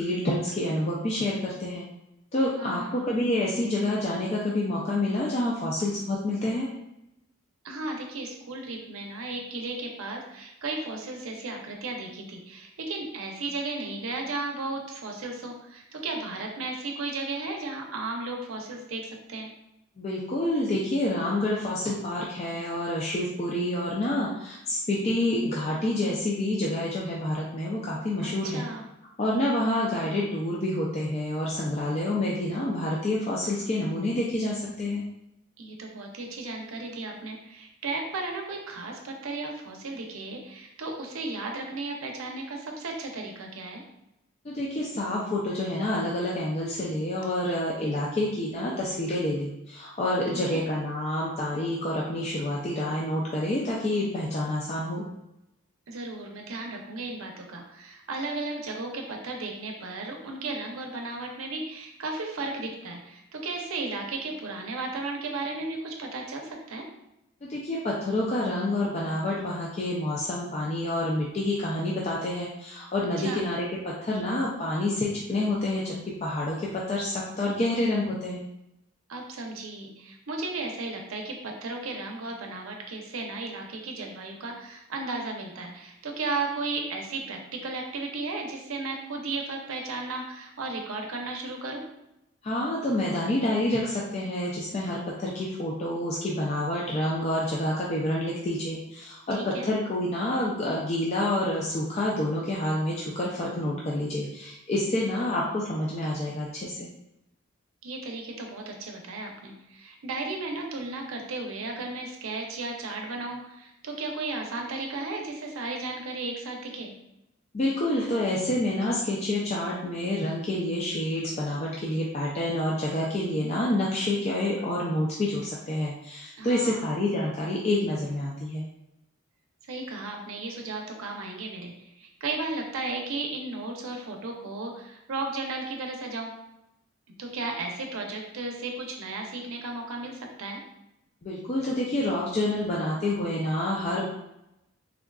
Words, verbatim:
ढंग के अनुभव भी शेयर करते हैं। तो आपको कभी ऐसी जगह जाने का कभी मौका मिला जहाँ फॉसिल्स बहुत मिलते हैं? हाँ, देखिए स्कूल ट्रिप में ना एक किले के पास कई फॉसिल्स जैसी आकृतियां देखी थी। लेकिन ऐसी जगह नहीं गया जहाँ बहुत फॉसिल्स हो। तो क्या भारत में ऐसी कोई जगह है जहाँ आम लोग फॉसिल्स देख सकते हैं? बिल्कुल, देखिए रामगढ़ फॉसिल पार्क है और शिवपुरी और ना स्पीति घाटी जैसी भी जगह जो है भारत में वो काफ़ी मशहूर है। अच्छा। और ना वहाँ गाइडेड टूर भी होते हैं और संग्रहालयों में भी ना भारतीय फॉसिल्स के नमूने देखे जा सकते हैं। ये तो बहुत ही अच्छी जानकारी दी आपने। ट्रैक पर है ना कोई खास पत्थर या फॉसिल दिखे तो उसे याद रखने या पहचानने का सबसे अच्छा तरीका क्या है? तो देखिए साफ फोटो जो है ना अलग-अलग एंगल से ले और अ, इलाके की ना तस्वीरें ले ले और ठीक जगह है। का नाम, तारीख और अपनी शुरुआती राय नोट करे ताकि पहचान आसान हो। ज़रूर, मैं ध्यान रखूँगी इन बातों का। अलग-अलग जगहों के पत्थर देखने पर उनके रंग और बनावट में भी काफ़ी फ़र्क दिखता है। तो क्या इससे इलाके के पुराने वातावरण के बारे में भी कुछ पता चल सकता है? तो देखिए पत्थरों का रंग और बनावट वहाँ के मौसम, पानी और मिट्टी की कहानी बताते हैं। और नदी अच्छा। किनारे के पत्थर ना पानी से चिकने होते हैं जबकि पहाड़ों के पत्थर सख्त और गहरे रंग होते हैं। अब समझी। मुझे भी ऐसा ही लगता है कि पत्थरों के रंग और बनावट के से ना इलाके की जलवायु का अंदाज़ा मिलता है। तो क्या कोई ऐसी प्रैक्टिकल एक्टिविटी है जिससे मैं खुद ये फ़र्क पहचानना और रिकॉर्ड करना शुरू करूँ? हाँ, तो मैदानी डायरी रख सकते हैं जिसमें हर पत्थर की फोटो, उसकी बनावट, रंग और जगह का विवरण लिख दीजिए। और ठीक है। पत्थर कोई ना ग- गीला और सूखा दोनों के हाल में छूकर फर्क नोट कर लीजिए। इससे ना आपको समझ में आ जाएगा अच्छे से। ये तरीके तो बहुत अच्छे बताए आपने। डायरी में ना तुलना करते हुए अगर मैं स्केच या चार्ट बनाऊं, तो क्या कोई आसान तरीका है जिससे सारी जानकारी एक साथ दिखे? बिल्कुल, तो ऐसे में ना स्केच या चार्ट में रंग के लिए शेड्स, बनावट के लिए पैटर्न और जगह के लिए ना नक्शे के और नोट्स भी जोड़ सकते हैं। तो इससे हाँ, सारी जानकारी एक नजर में आती है। सही कहा आपने, ये सुझाव तो काम आएंगे मेरे। कई बार लगता है कि इन नोट्स और फोटो को रॉक जर्नल की तरह सजाऊं। तो क्या ऐसे प्रोजेक्ट से कुछ नया सीखने का मौका मिल सकता है? बिल्कुल, तो देखिए रॉक जर्नल बनाते हुए ना हर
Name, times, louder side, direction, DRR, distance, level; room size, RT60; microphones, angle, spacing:
voice 1, 0.0-1.8 2.3-6.7 20.0-28.6 29.2-35.0 44.4-55.0 67.4-75.9 76.2-78.4 92.4-106.9 117.5-128.6 141.2-144.0, left 1 dB, 30° left, -4 dB, 0.3 m, -28 dB
voice 2, 2.6-3.1 7.6-19.5 28.2-28.9 35.6-43.8 50.3-50.6 55.9-66.8 73.2-73.4 79.1-91.8 99.3-99.7 105.1-105.4 107.8-116.9 126.4-126.9 129.6-136.3 137.2-140.6, right 3 dB, 80° right, 2 dB, 0.6 m, -35 dB
3.6 x 2.3 x 2.2 m, 0.87 s
head